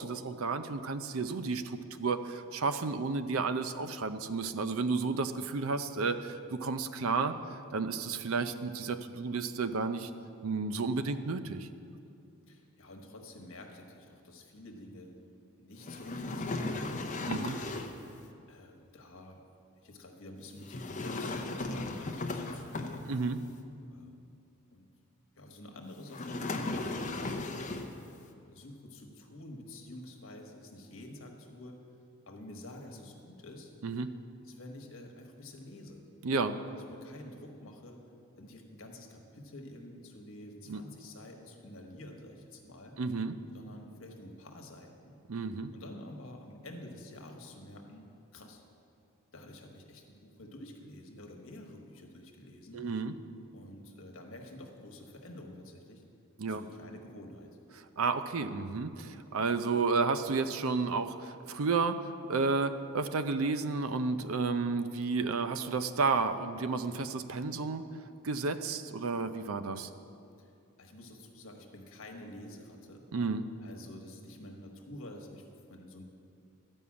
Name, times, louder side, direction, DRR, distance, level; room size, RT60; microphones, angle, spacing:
voice 1, 0.0-7.3 7.7-10.1 10.4-11.7 17.3-17.6 23.1-23.4 33.8-34.1 36.2-36.6 40.7-40.8 43.0-43.4 45.3-45.7 52.7-53.1 56.4-56.6 57.8-67.9 68.2-69.9 73.1-73.4, right 4 dB, 70° right, 10 dB, 0.5 m, -32 dB
voice 2, 12.5-15.1 15.6-17.2 18.5-19.4 19.8-23.1 23.9-24.3 24.7-24.9 25.3-27.8 28.5-31.8 32.3-33.7 34.4-36.1 36.7-38.0 38.4-43.0 43.5-45.2 45.7-48.0 48.3-48.6 49.3-52.8 53.5-56.0 56.4-57.6 70.4-73.0 73.6-76.0, left 1 dB, 65° left, 2 dB, 1.3 m, -49 dB
sound 1, 15.8-18.1 20.6-23.3 26.1-28.0, left 2 dB, 35° left, 0.6 m, -36 dB
12.5 x 5.4 x 8.5 m, 2.6 s
head